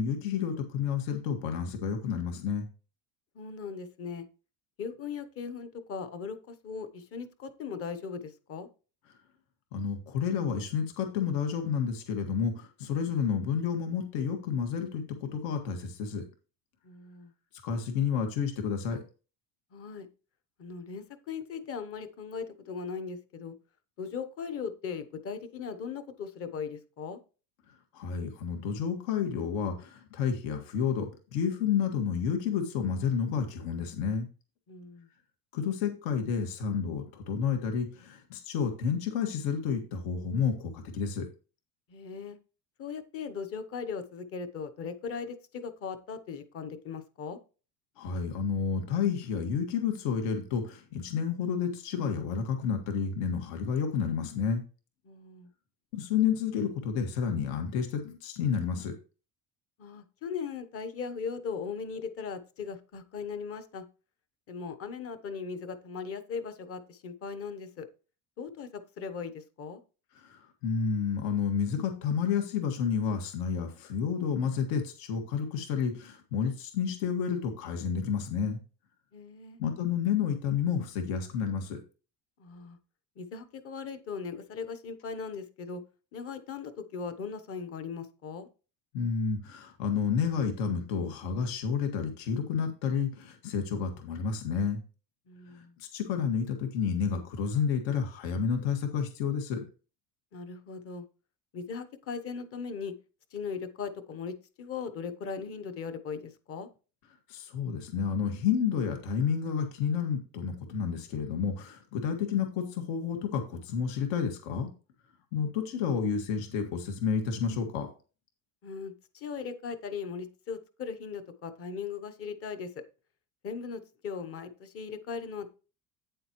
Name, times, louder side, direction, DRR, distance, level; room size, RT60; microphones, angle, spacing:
voice 1, 0.0-2.7 9.7-16.2 17.6-19.0 27.9-34.3 35.5-41.3 48.0-54.6 55.9-58.9 70.2-78.6 79.6-81.8 88.9-94.8 95.8-99.6 107.3-114.7 115.3-117.9, left 6 dB, 75° left, 5 dB, 1.9 m, -30 dB
voice 2, 3.3-4.3 4.8-8.7 16.8-17.3 19.7-20.1 20.6-23.5 24.0-27.2 34.7-35.1 41.9-42.4 42.8-47.4 55.1-55.5 59.8-63.8 64.5-67.9 68.4-69.8 79.1-79.6 82.4-82.8 83.2-85.8 86.1-88.5 95.3-95.7 100.3-101.1 101.5-102.9 103.3-106.7 118.6-122.7 123.4-125.5, left 5 dB, 30° left, 10 dB, 0.9 m, -38 dB
9.3 x 7.8 x 3.0 m, 0.34 s
cardioid pair, 180°, 43 cm